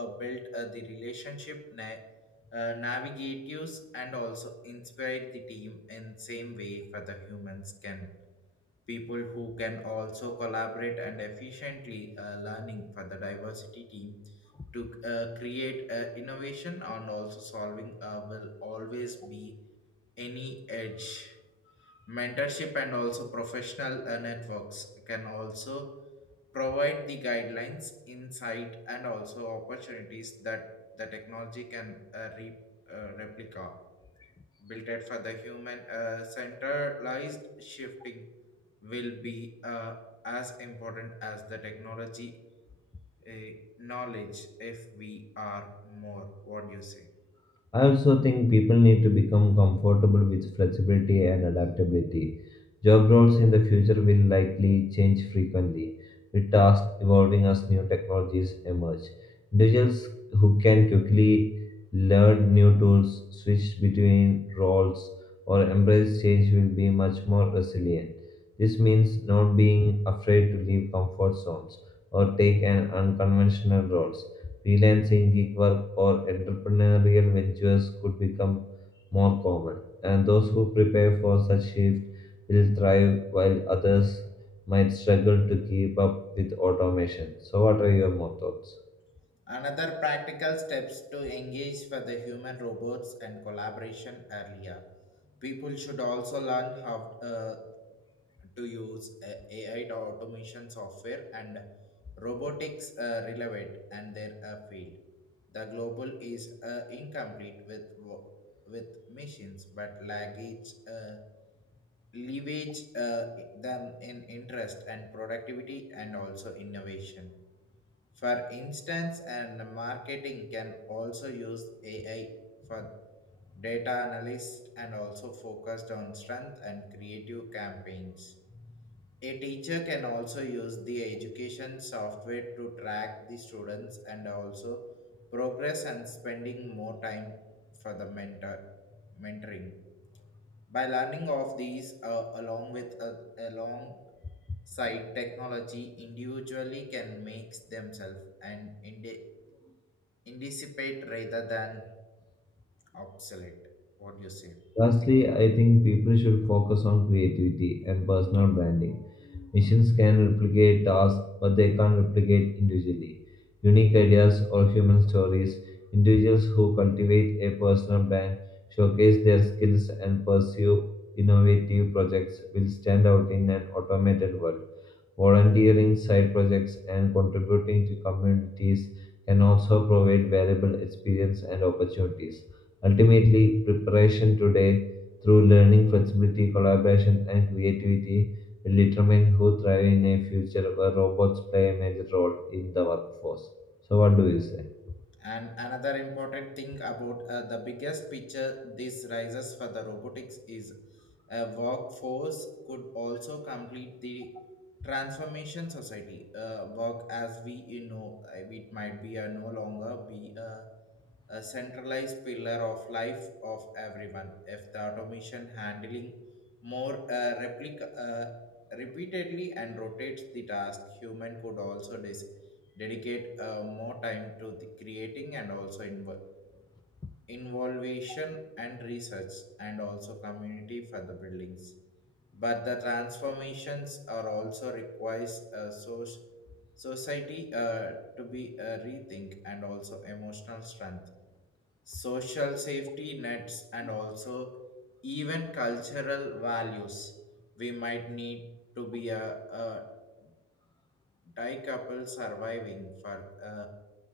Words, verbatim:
built uh, the relationship na- uh, navigatives and also inspired the team in same way for the humans can people who can also collaborate and efficiently uh, learning for the diversity team to uh, create uh, innovation and also solving uh, will always be any edge. Mentorship and also professional uh, networks can also provide the guidelines, insight, and also opportunities that the technology can uh, re- uh, replica. Built it for the human uh, centralized shifting will be uh, as important as the technology uh, knowledge if we are more. What do you say? I also think people need to become comfortable with flexibility and adaptability. Job roles in the future will likely change frequently, with tasks evolving as new technologies emerge. Individuals who can quickly learn new tools, switch between roles, or embrace change will be much more resilient. This means not being afraid to leave comfort zones or take an unconventional roles. Freelancing, gig work, or entrepreneurial ventures could become more common, and those who prepare for such shift will thrive while others might struggle to keep up with automation. So, what are your more thoughts? Another practical steps to engage with the human robots and collaboration earlier. People should also learn how uh, to use uh, A I to automation software and robotics uh, relevant and their uh, field. The global is uh, incomplete with wo- with machines, but luggage uh, leverage uh, them in interest and productivity and also innovation. For instance, and marketing can also use A I for data analyst and also focused on strength and creative campaigns. A teacher can also use the education software to track the students and also progress and spending more time for the mentor mentoring. By learning of these uh, along with uh, alongside technology, individually can make themselves and indi- indicipate rather than obsolete. What do you say? Lastly, I think people should focus on creativity and personal branding. Machines can replicate tasks, but they can't replicate individually. Unique ideas or human stories, individuals who cultivate a personal brand, showcase their skills, and pursue innovative projects will stand out in an automated world. Volunteering side projects and contributing to communities can also provide valuable experience and opportunities. Ultimately, preparation today through learning, flexibility, collaboration, and creativity will determine who thrive in a future where robots play a major role in the workforce. So, what do you say? And another important thing about uh, the biggest picture this rises for the robotics is a workforce could also complete the transformation society. Uh, work as we you know uh, it might be a no longer be a, a centralized pillar of life of everyone. If the automation handling more uh, replica uh, repeatedly and rotates the task, human could also dis- dedicate uh, more time to the creating and also invo- involvation and research and also community for the buildings, but the transformations are also requires a source society uh, to be a rethink and also emotional strength, social safety nets, and also even cultural values. We might need to be a, a decouple surviving for uh,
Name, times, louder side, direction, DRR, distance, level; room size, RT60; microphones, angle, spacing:
voice 1, 0.0-2.0 2.5-8.1 8.9-14.2 14.7-19.6 20.2-21.4 21.8-25.9 26.5-30.7 31.0-32.5 32.9-33.8 34.6-38.2 38.8-40.0 40.2-42.4 43.2-47.1 89.5-94.8 95.4-97.7 98.6-101.7 102.2-104.9 105.5-108.2 108.7-111.3 112.1-117.3 118.2-122.4 122.7-122.9 123.6-128.3 129.2-134.8 135.3-137.3 137.8-138.6 139.1-139.7 140.7-144.0 144.7-149.2 150.3-151.9 152.9-153.6 154.0-154.6 195.2-200.8 201.3-204.3 204.8-210.6 211.3-216.1 216.6-218.4 218.7-222.2 222.8-226.2 227.3-231.7 232.3-236.2 236.8-241.1 241.9-244.6 245.0-247.1 247.6-249.9 251.4-253.7, left 1 dB, 40° left, 3 dB, 2.2 m, -37 dB
voice 2, 47.7-52.4 52.8-59.1 59.5-61.6 61.9-65.1 65.5-68.1 68.6-71.8 72.1-74.2 74.6-78.7 79.1-84.2 84.7-88.7 154.8-163.2 163.6-165.6 165.9-168.4 168.8-170.9 171.2-174.6 175.2-178.9 179.3-182.4 182.8-184.9 185.2-188.3 188.6-193.5 193.9-194.7, left 3 dB, 15° left, 7 dB, 0.4 m, -22 dB
22.0 x 9.5 x 2.9 m, 1.2 s
cardioid pair, 90°, 30 cm